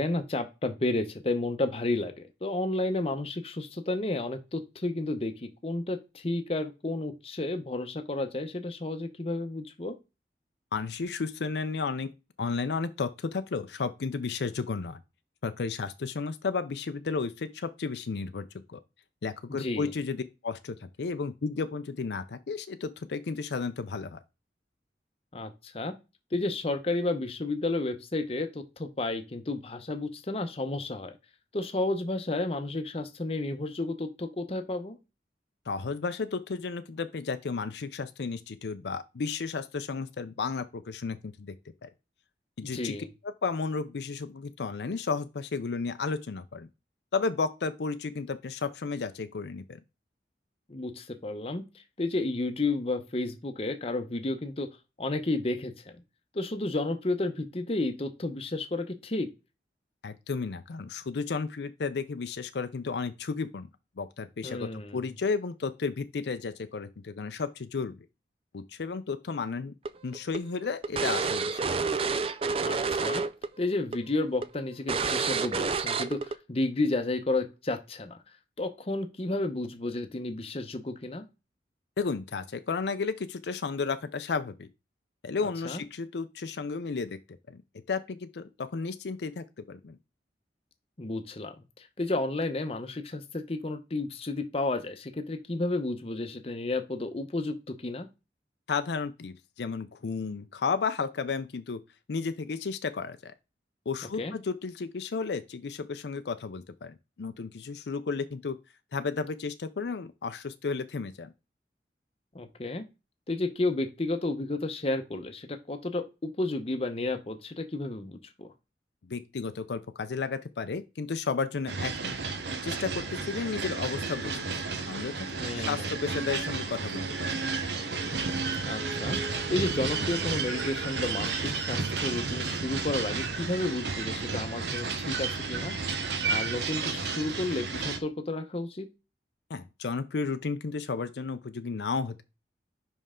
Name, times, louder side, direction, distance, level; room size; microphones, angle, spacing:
voice 1, 0.0-9.9 19.5-19.9 25.3-25.9 26.3-31.2 31.5-35.0 42.6-43.1 50.7-51.7 52.0-54.7 55.0-55.7 56.3-59.3 64.4-65.0 72.6-73.2 73.6-78.2 78.6-81.3 85.6-85.8 91.0-98.1 104.2-104.3 112.3-112.8 113.3-118.5 125.4-126.0 128.6-129.2 129.5-135.8 136.3-138.9, left 2 dB, 35° left, 0.7 m, -32 dB
voice 2, 10.7-12.1 12.4-15.0 15.4-18.8 19.2-24.2 35.7-41.5 41.8-41.9 42.6-42.9 43.4-46.7 47.1-49.8 60.0-63.7 64.0-68.0 68.5-69.7 70.0-71.6 82.0-84.7 85.2-87.2 87.5-87.6 87.9-90.0 98.7-101.8 102.1-103.3 103.9-108.6 108.9-111.3 119.0-122.2 122.6-124.6 124.9-125.3 125.6-127.4 139.5-142.2, left 4 dB, 75° left, 0.5 m, -33 dB
sound 1, 69.9-73.5 73.7-74.0 74.4-74.5 74.9-76.3, right 4 dB, 35° right, 0.4 m, -29 dB
sound 2, 121.7-138.0, right 4 dB, 75° right, 0.9 m, -32 dB
5.4 x 5.3 x 3.7 m
head